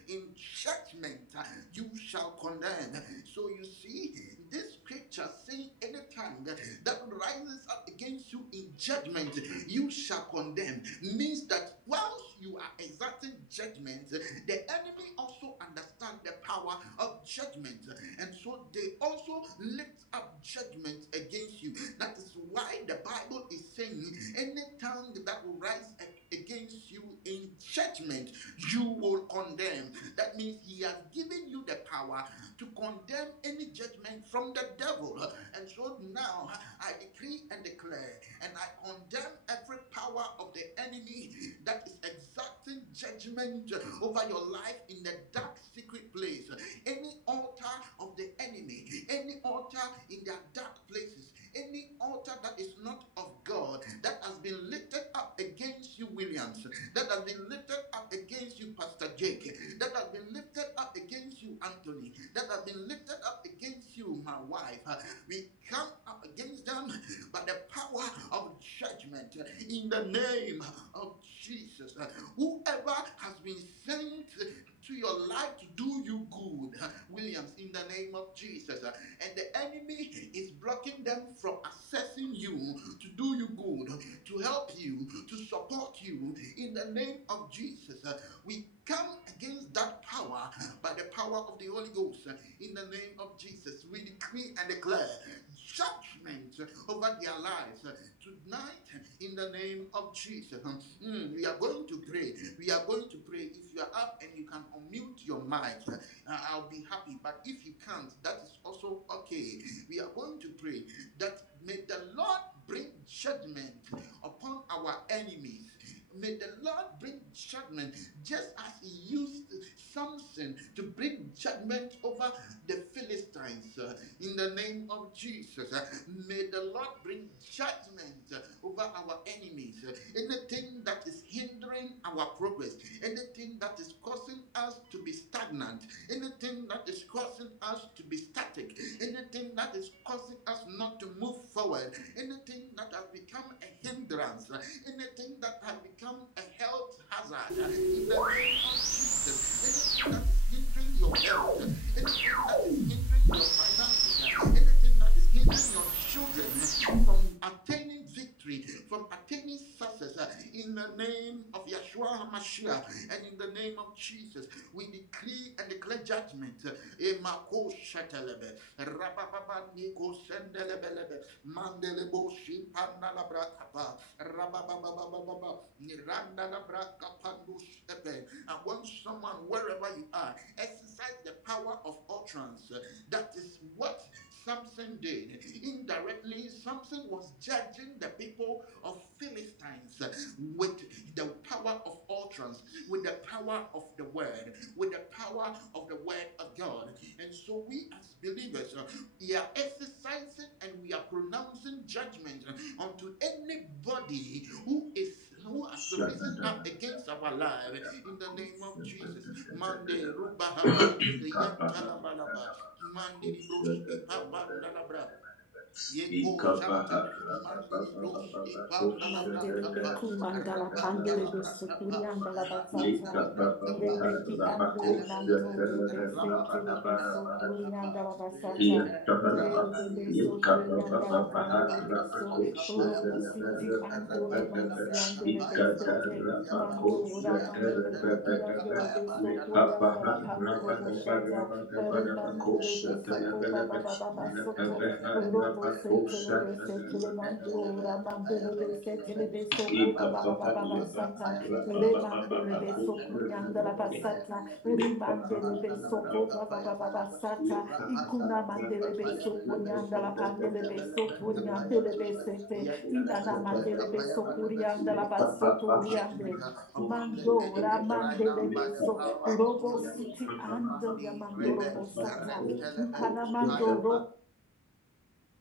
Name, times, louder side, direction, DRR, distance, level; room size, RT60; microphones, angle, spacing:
voice 1, 1.7-2.9 3.4-3.5 3.9-4.1 4.5-4.6 5.1-5.6 6.2-6.5 6.9-7.0 7.2-7.5 8.0-8.1 8.5-11.6 11.9-12.5 12.8-13.1 13.6-15.3 16.0-16.1 16.5-17.7 18.2-19.8 20.8-21.9 22.5-22.8 23.1-25.7 26.5-26.7 26.9-27.5 27.7-28.2 28.6-29.8 30.2-30.5 30.8-31.6 31.9-32.2 32.8-34.5 34.8-35.3 35.8-36.9 37.2-37.4 37.8-38.1 38.6-39.3 39.9-40.3 40.8-40.9 42.4-42.5 43.0-44.7 46.1-46.4 46.9-47.8 48.9-49.2 49.4-50.3 50.9-51.0 51.7-52.3 52.8-52.9 53.5-53.8 54.2-54.8 55.1-55.2 55.6-56.5 57.0-57.6 58.3-58.5 59.2-59.3 59.8-60.3 61.1-61.2 62.5-62.9 63.6-63.7 64.0-65.0 65.3-65.4 65.7-65.8 66.7-67.0 67.3-67.4 67.7-68.4 68.8-69.2 69.7-70.7 70.9-71.1 71.5-71.6 72.0-72.1 72.4-73.0 73.4-73.5 73.9-74.2 74.9-75.5 75.8-76.7 77.1-78.0 78.8-78.9 79.5-79.7 80.0-80.1 80.6-81.5 81.9-82.7 83.2-84.0 84.3-85.0 85.7-86.3 86.6-87.7 88.0-88.1 88.5-88.6 88.9-89.1 89.4-91.4 91.7-92.1 92.6-93.1 93.9-94.0 94.3-95.2 95.7-95.9 96.3-96.4 96.9-97.7 98.5-98.7 99.2-99.8 100.2-100.3 100.6-100.7 101.0-101.8 102.1-102.3 102.6-103.0 103.3-103.5 103.7-104.1 104.9-106.0 106.3-106.6 107.9-108.3 108.8-108.9 109.3-109.6 109.9-110.3 110.6-110.8 111.2-111.3 111.6-112.4 112.7-112.8 113.2-113.6 114.4-115.6 116.1-116.3 116.6-117.1 117.5-117.9 118.3-118.4 119.1-119.3 120.0-120.1 120.4-120.5 121.0-121.2 121.4-122.3 122.7-123.9 124.2-125.4 125.7-125.8 126.1-127.2 127.6-127.7 128.8-129.7 130.1-130.9 131.3-132.7 133.0-133.5 134.1-134.7 135.1-135.8 136.1-136.8 137.1-137.3 137.6-137.8 138.1-138.2 138.8-139.7 140.1-140.2 140.5-141.9 142.2-142.6 142.9-143.0 143.3-143.4 143.8-144.3 144.9-145.7 146.0-146.1 146.6-146.8 147.1-147.7 147.9-149.1 149.6-149.7 150.5-151.5 152.0-152.3 152.9-153.9 154.2-154.9 155.3-156.7 157.1-158.0 158.5-158.6 158.9-159.0 159.3-160.3 160.5-161.4 161.7-164.1 164.7-164.9 165.2-165.5 165.9-166.5 167.0-167.7 168.1-168.5 168.9-171.2 171.5-173.4 173.7-173.9 174.3-175.5 176.1-176.5 176.7-176.8 177.2-177.6 178.0-178.2 178.7-178.8 179.1-180.3 180.6-180.7 181.0-181.1 181.5-181.7 182.1-182.5 183.1-183.2 183.8-183.9 184.5-185.2 185.6-187.2 187.5-187.6 188.4-188.5 189.3-189.4 190.0-190.7 191.2-191.7 192.1-192.5 192.9-193.6 194.1-194.3 194.8-194.9 195.2-195.5 196.0-196.2 196.6-196.8 197.2-197.8 198.2-198.8 199.2-199.6 200.0-200.2 200.9-201.4 201.9-202.3 202.6-202.9 203.2-205.1 205.4-206.2 206.4-206.9 207.2-207.7 208.1-208.7 209.5-210.9 211.2-212.5 212.8-213.1 213.5-213.7 214.1-215.1 215.9-217.0 217.4-218.2 218.5-219.5 219.8-220.0 220.5-222.0 222.3-222.6 223.4-223.5 223.9-224.0 224.4-224.6 224.8-225.5 226.1-226.8 227.1-227.4 227.8-228.1 228.3-229.0 229.4-230.0 230.6-231.0 231.4-231.8 232.3-232.4 232.8-233.6 233.9-234.0 234.3-234.4 234.9-235.0 235.4-235.6 236.3-236.8 237.2-238.4 238.8-239.6 240.1-240.2 240.5-240.9 241.7-242.1 242.4-243.6 244.2-245.3 245.6-246.6 246.9-247.9 248.3-249.1 249.8-250.8 251.2-251.4 251.8-251.9 252.7-253.2 254.0-254.2 255.2-255.5 256.0-256.1 256.5-256.9 257.7-258.4 259.0-259.6 260.2-260.3 260.8-261.2 261.6-262.1 262.6-263.6 264.0-264.6 265.4-265.5 265.9-266.5 266.9-267.0 267.4-267.5 268.0-268.7 269.0-269.3 269.6-270.1 270.7-271.7 272.0-273.1 273.5-274.0, right 4 dB, 75° right, 6 dB, 0.7 m, -37 dB
sound 1, 147.5-157.3, right 1 dB, 90° right, 1.2 m, -23 dB
voice 2, 205.8-206.5 208.3-208.4 208.7-209.8 210.6-211.9 212.3-212.4 213.2-213.3 213.6-214.6 215.8-220.4 220.7-221.0 222.4-225.0 225.3-227.5 228.6-229.6 230.1-237.0 237.2-238.8 239.1-246.9 247.9-248.0 249.7-254.0 254.6-254.9 255.3-255.6 255.9-256.2 257.4-257.6 258.2-258.7 259.1-259.2 259.4-260.5 261.3-261.6 263.3-263.8 264.8-266.0 266.8-266.9 267.3-268.0 268.4-269.1 270.3-270.7 271.4-271.6 272.0-272.6 273.0-273.1 273.4-273.8, equal, 65° left, 1 dB, 1.1 m, -32 dB
voice 3, 219.0-221.5 221.8-223.3 223.6-228.9 229.2-232.4 232.7-236.2 236.5-241.5 241.8-244.8 245.1-251.4 251.7-266.4 266.8-269.0 269.3-272.4 272.8-274.0, left 1 dB, 5° left, 5 dB, 0.4 m, -35 dB
6.2 x 2.2 x 3.1 m, 0.42 s
head